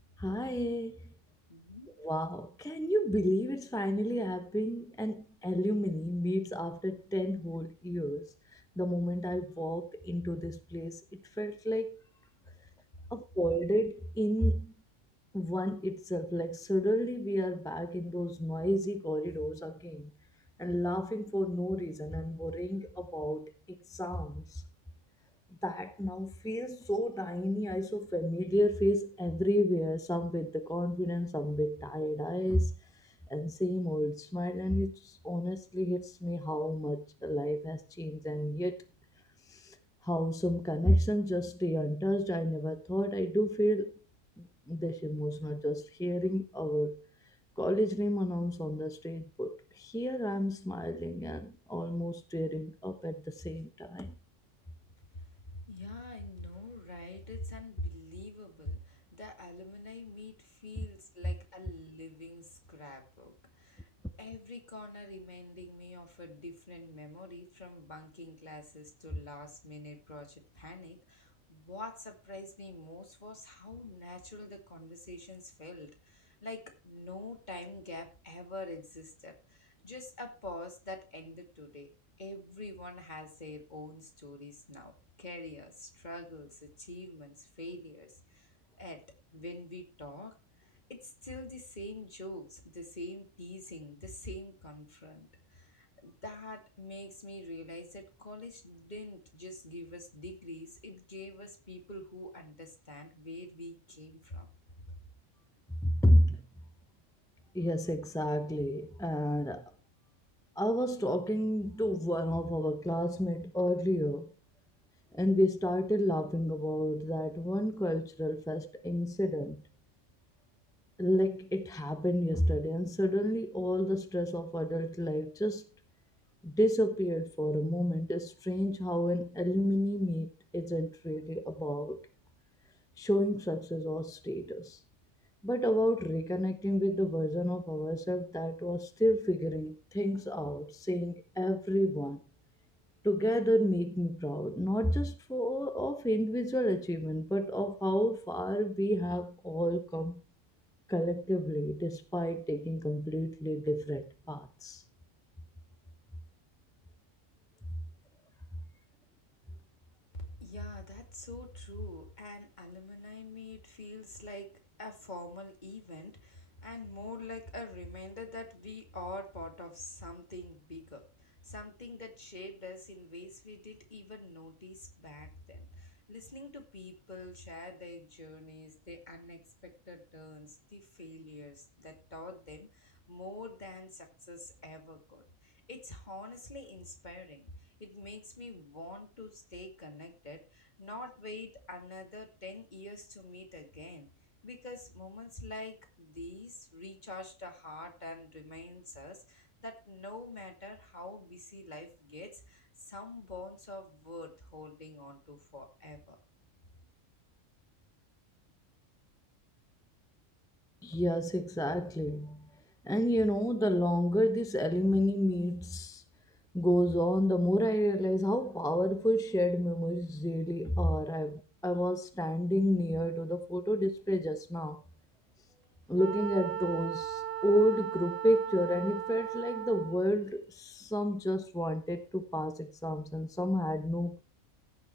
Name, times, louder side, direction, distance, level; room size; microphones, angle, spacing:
voice 1, 0.2-1.0 2.0-12.0 13.1-14.7 15.3-20.1 20.6-24.6 25.6-32.7 33.3-38.8 39.5-39.7 40.0-43.9 44.4-47.0 47.6-54.1 105.8-106.4 107.5-109.6 110.6-114.3 115.1-119.6 121.0-125.6 126.4-132.0 133.0-134.8 135.4-142.2 143.0-150.2 150.9-154.8 210.8-212.5 212.8-216.0 216.5-224.8 225.9-234.2, equal, 5° left, 0.7 m, -31 dB
voice 2, 1.5-1.9 55.7-63.9 64.2-81.9 82.2-84.9 85.2-88.5 88.8-89.0 89.3-90.3 90.9-104.5 160.4-164.5 164.8-187.5 187.8-194.1 194.4-206.2, left 2 dB, 35° left, 2.5 m, -45 dB
Wind instrument woodwind instrument, 226.0-230.1, right 11 dB, 80° right, 1.1 m, -37 dB
15.5 x 7.1 x 4.6 m
omnidirectional pair, 1.3 m